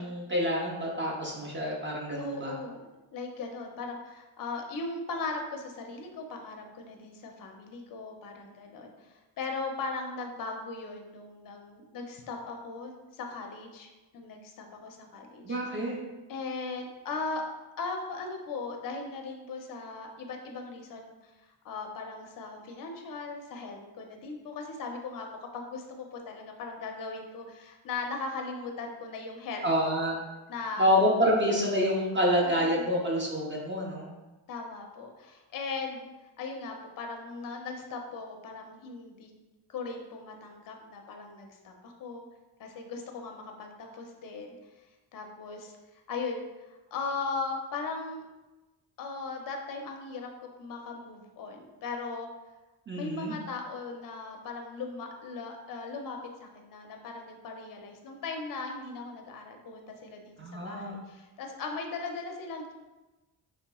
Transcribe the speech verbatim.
kailangan matapos mo siya, parang gano'n ba? Oo, like gano'n. Parang, ah, yung pangarap ko sa sarili ko, pangarap ko na din sa family ko, parang gano'n. Pero parang nagbago yun nung nang nag-stop ako sa college, nung nag-stop ako sa college. Bakit? And, ah, um, ano po, dahil na rin po sa iba't ibang reason, ah, parang sa financial, sa health ko na din po. Kasi sabi ko nga po kapag gusto ko po talaga parang gagawin ko na nakakalimutan ko na yung health ko Ah, na oo, kompromiso na yung kalagayan mo, mm. kalusugan mo 'no? Tama po. And ayun nga po, parang nung na nag-stop po ako, parang hindi ko rin po matanggap na parang nag-stop ako. Kasi gusto ko nga makapagtapos din. Tapos ayun, ah, parang, ah, that time ang hirap ko po maka-move on. Pero may Mm. mga tao na parang luma la ah, lumapit sa'kin na na parang nagpa-realize nung time na hindi na ako nag-aaral, pumunta sila dito sa bahay. Ah, Ta's, ah, may dala-dala silang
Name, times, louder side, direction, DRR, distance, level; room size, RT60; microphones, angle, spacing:
voice 1, 0.0-2.5 15.4-16.0 29.6-30.2 30.8-34.1 52.9-53.3 60.4-61.0, equal, 25° right, -3 dB, 0.5 m, -27 dB
voice 2, 2.2-15.9 16.3-17.4 17.8-29.7 29.9-30.1 30.5-30.9 32.4-33.0 34.5-36.1 36.4-39.3 39.7-42.3 42.6-44.5 45.1-45.8 46.1-48.2 49.0-50.3 50.6-52.3 52.9-62.7, left 4 dB, 45° left, 3 dB, 0.5 m, -38 dB
3.2 x 2.9 x 2.2 m, 1.1 s
wide cardioid pair, 120°, 48 cm